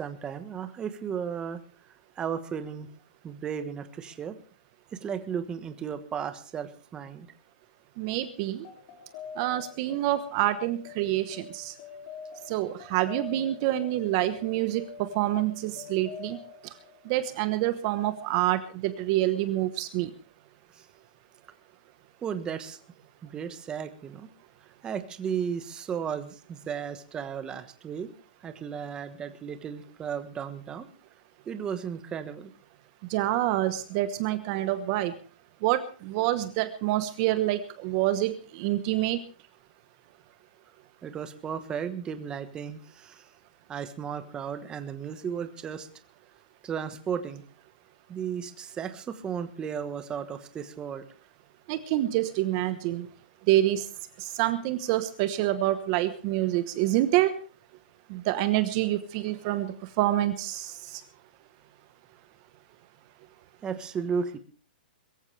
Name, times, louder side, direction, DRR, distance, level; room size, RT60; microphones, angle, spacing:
voice 1, 0.0-1.6 2.2-2.9 3.2-4.4 4.9-7.3 20.8-20.9 22.2-22.8 23.2-24.3 24.8-28.1 28.4-30.9 31.5-32.5 41.0-43.2 43.7-45.9 46.6-47.4 48.1-51.0 63.6-64.4, right 7 dB, 15° right, 10 dB, 1.3 m, -34 dB
voice 2, 8.0-8.7 9.4-11.7 12.5-16.4 17.0-20.1 33.1-35.1 35.6-39.2 51.7-53.1 53.5-53.9 54.2-57.3 58.1-61.0, right 14 dB, 35° right, 11 dB, 1.1 m, -27 dB
sound 1, 8.5-17.5, left 6 dB, 40° left, 5.1 m, -46 dB
22.5 x 15.0 x 3.4 m, 0.39 s
hypercardioid pair, 155°, 5 cm